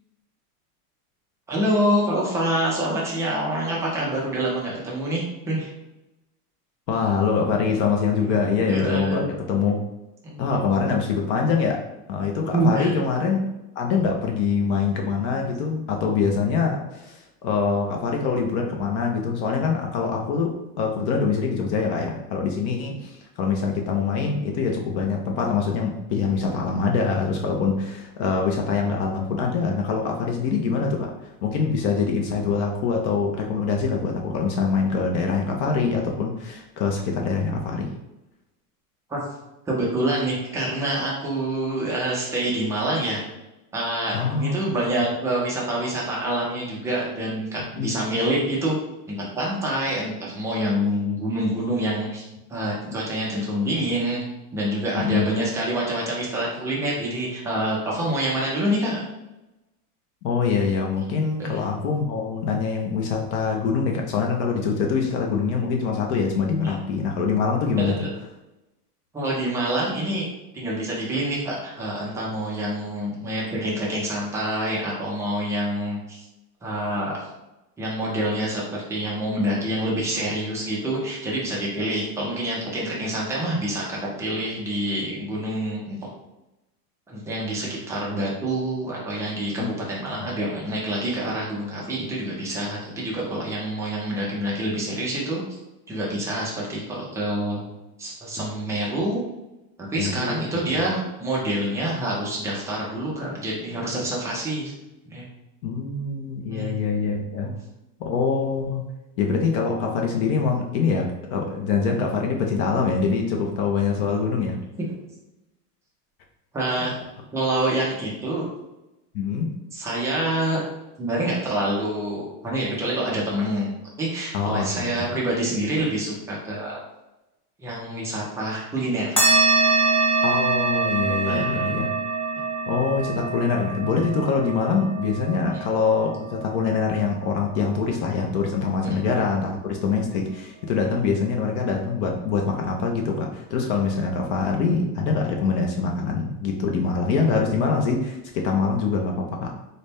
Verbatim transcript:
Halo Kak Ova, selamat siang. Apa kabar? Udah lama nggak ketemu nih. Wah, halo Kak Fari, selamat siang juga. Iya ya, udah lama banget Eh, nggak ketemu. Ah, kemarin habis libur panjang ya. Ah, itu Kak Fari Iya. kemarin ada nggak pergi main kemana gitu? Atau biasanya eh, Kak Fari kalau liburan kemana gitu? Soalnya kan kalau aku tuh eh, kebetulan domisili di Jogja ya Kak ya. Kalau di sini kalau misalnya kita mau main itu ya cukup banyak tempat. Maksudnya yang wisata alam ada. Terus kalaupun eh, wisata yang nggak alam pun ada. Nah kalau Kak Fari sendiri gimana tuh Kak? Mungkin bisa jadi insight buat aku atau rekomendasi lah buat aku kalau misalnya main ke daerahnya Kak Fari ataupun ke sekitar daerahnya Kak Fari. Wah, kebetulan nih karena aku eh, stay di Malang ya. eh, ini tuh Oh, banyak eh, wisata-wisata alamnya juga dan Kak bisa milih itu entah pantai, entah mau yang gunung-gunung yang eh, cuacanya cenderung dingin dan juga ada mm-mm. banyak sekali macam-macam wisata kuliner. Jadi eh, Kak mau yang mana dulu nih Kak? Oh iya ya, mungkin kalau aku mau nanya yang wisata gunung deh Kak. Soalnya kan kalau di Jogja tuh wisata gunungnya mungkin cuma satu ya, cuma di Merapi. Nah kalau di Malang tuh gimana tuh? Kalau di Malang ini tinggal bisa dipilih nih Pak. Eh, entah mau yang trekking-trekking santai atau mau yang eh, yang modelnya seperti yang mau mendaki yang lebih serius gitu. Jadi bisa dipilih. Kalau mungkin yang trekking-trekking santai mah bisa kakak pilih di gunung entah yang di sekitar Batu atau yang di Kabupaten Malang agak naik lagi ke arah Gunung Kawi itu juga bisa. Tapi juga kalau yang mau yang mendaki-mendaki lebih serius itu juga bisa seperti kalau ke Semeru tapi sekarang itu dia modelnya harus daftar dulu Kak, jadi harus reservasi. Ya. Hmm, iya Hmm. iya iya. Iya. Oh, ya berarti kalau Kak Fari sendiri emang ini ya, eh, jangan-jangan Kak Fari ini pecinta alam ya, jadi cukup tahu banyak soal gunung ya. Nah, kalau yang itu Hmm. saya sebenarnya nggak terlalu mana ya kecuali kalau ada temen. Tapi kalau Oh iya. saya pribadi sendiri lebih suka ke yang wisata kuliner. Oh iya iya iya iya. Oh, wisata kuliner. Boleh itu kalau di Malang biasanya kalau wisata kuliner yang orang yang turis lah ya, turis entah mancanegara, entah turis domestik, itu datang biasanya mereka datang buat buat makan apa gitu Kak. Terus kalau misalnya Kak Fahri, ada nggak rekomendasi makanan gitu di Malang? Ya nggak harus di Malang sih, sekitar Malang juga nggak apa-apa Kak.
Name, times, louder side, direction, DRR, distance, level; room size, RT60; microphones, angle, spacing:
voice 1, 1.5-5.7 8.2-8.3 8.7-9.3 10.2-10.6 12.5-13.0 39.1-39.2 39.7-43.2 43.7-48.8 49.1-54.2 54.5-59.0 61.4-61.6 66.6-66.7 67.8-68.1 69.1-70.3 70.5-76.2 76.6-77.1 77.8-78.6 78.9-86.0 87.1-95.4 95.9-97.7 98.0-99.2 99.9-104.7 105.1-105.2 106.5-106.8 107.4-107.6 116.5-116.9 117.3-118.5 119.7-120.6 121.0-123.7 124.0-126.8 127.6-129.2 131.3-131.7 135.5-135.6 138.8-139.0, right 1 dB, 5° right, -5 dB, 0.3 m, -26 dB
voice 2, 6.9-9.8 10.4-11.8 12.1-13.4 13.8-37.9 44.1-44.6 47.8-48.2 55.0-55.3 60.2-67.9 89.6-89.7 100.0-100.5 100.7-100.8 105.6-107.5 108.0-108.8 109.2-114.6 116.8-116.9 119.1-119.5 124.3-125.1 130.2-131.9 132.7-149.5, left 5 dB, 50° left, 1 dB, 0.6 m, -24 dB
sound 1, 129.2-138.1, right 3 dB, 15° left, 0.7 m, -24 dB
4.0 x 2.1 x 3.3 m, 0.96 s
supercardioid pair, 135°, 47 cm